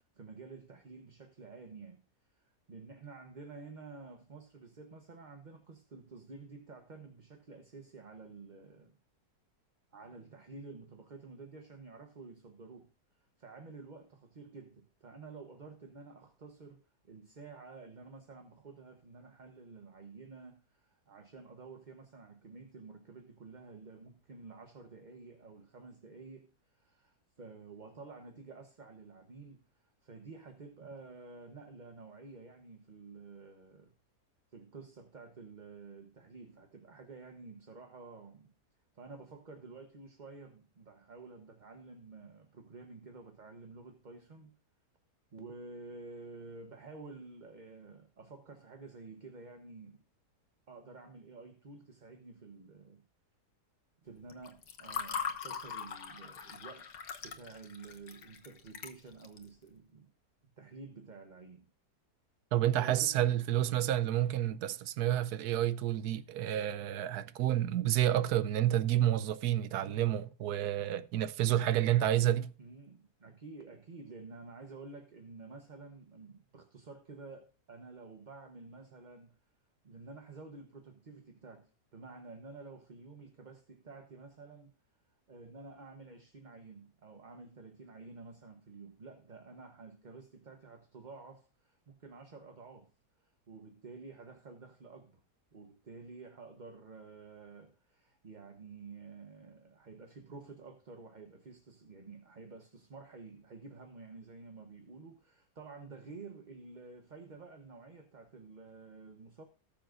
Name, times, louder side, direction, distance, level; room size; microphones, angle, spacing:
voice 1, 0.1-9.0 9.9-33.9 34.5-38.5 38.9-44.5 45.3-50.0 50.7-53.0 54.0-60.1 60.6-61.7 62.8-63.2 72.6-79.4 79.8-84.7 85.3-92.9 93.1-95.2 95.5-109.4, right 4 dB, 35° right, 1.0 m, -51 dB
Water / Fill (with liquid), 54.3-59.4, left 7 dB, 80° left, 1.8 m, -41 dB
voice 2, 62.5-72.5, right 12 dB, 75° right, 1.1 m, -29 dB
18.5 x 7.1 x 2.5 m
omnidirectional pair, 1.7 m